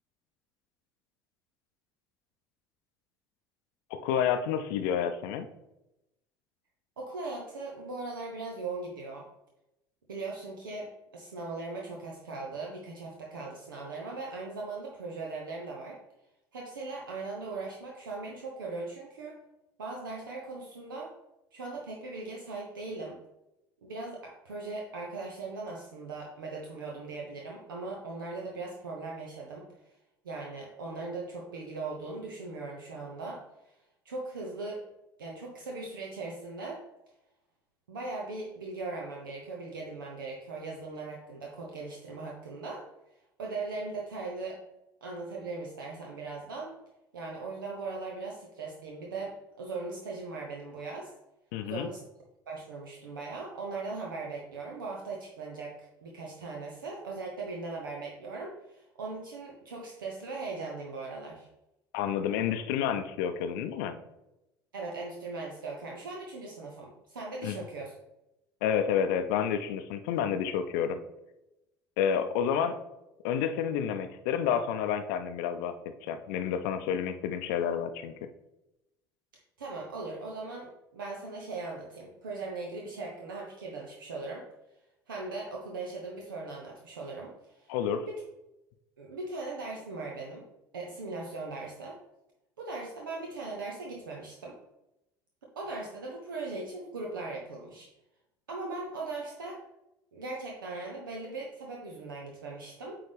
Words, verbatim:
Okul hayatı nasıl gidiyor Yasemin? Okul hayatı bu aralar biraz yoğun gidiyor. Biliyorsun ki sınavlarıma çok az kaldı. Birkaç hafta kaldı sınavlarıma ve aynı zamanda proje ödevlerim de var. Hepsiyle aynı anda uğraşmak şu an beni çok yoruyor. Çünkü bazı dersler konusunda şu anda pek bir bilgiye sahip değilim. Biraz proje arkadaşlarımdan aslında medet umuyordum diyebilirim. Ama onlarda da biraz problem yaşadım. Yani onların da çok bilgili olduğunu düşünmüyorum şu anda. Çok hızlı, yani çok kısa bir süre içerisinde bayağı bir bilgi öğrenmem gerekiyor, bilgi edinmem gerekiyor yazılımlar hakkında, kod geliştirme hakkında. Ödevlerimi detaylı anlatabilirim istersen birazdan. Yani o yüzden bu aralar biraz stresliyim. Bir de zorunlu stajım var benim bu yaz. Hı Zorunlu hı. staja başvurmuştum bayağı. Onlardan haber bekliyorum. Bu hafta açıklanacak birkaç tanesi. Özellikle birinden haber bekliyorum. Onun için çok stresli ve heyecanlıyım bu aralar. Anladım. Endüstri mühendisliği okuyordun değil mi? Evet, endüstri mühendisliği okuyorum. Şu an üçüncü sınıfım. Sen de Hı. diş okuyorsun. Evet, evet, evet. Ben de üçüncü sınıfım. Ben de diş okuyorum. Ee, o zaman önce seni dinlemek isterim. Daha sonra ben kendim biraz bahsedeceğim. Benim de sana söylemek istediğim şeyler var çünkü. Tamam, olur. O zaman ben sana şeyi anlatayım. Projemle ilgili bir şey hakkında hem fikir danışmış olurum. Hem de okulda yaşadığım bir sorunu anlatmış olurum. Olur. Bir, bir tane dersim var benim. E, simülasyon dersi. Bu derste ben bir tane derse gitmemiştim. O derste de bu proje için gruplar yapılmış. Ama ben o derste gerçekten yani belli bir sebep yüzünden gitmemiştim.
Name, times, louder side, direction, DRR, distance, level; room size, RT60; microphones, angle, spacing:
voice 1, 3.9-5.5 51.5-51.9 61.9-64.0 67.4-67.6 68.6-71.0 72.0-72.8 73.2-75.8 76.0-78.1 87.7-88.1, left 8 dB, 65° left, 9 dB, 0.6 m, -29 dB
voice 2, 7.0-9.3 10.1-16.0 16.5-19.4 19.8-21.1 21.5-23.2 23.8-29.9 30.2-33.7 34.0-34.8 35.2-36.8 37.9-42.9 43.4-44.6 45.0-46.7 47.1-51.1 51.7-52.0 52.5-61.5 64.7-67.9 79.6-84.5 85.1-87.7 88.1-88.2 89.0-90.4 90.7-92.0 92.6-94.6 95.6-97.9 98.5-99.6 100.1-102.9, right 3 dB, 80° right, -1 dB, 0.9 m, -39 dB
8.5 x 3.9 x 3.4 m, 0.91 s
figure-of-eight pair, 65°, 11 cm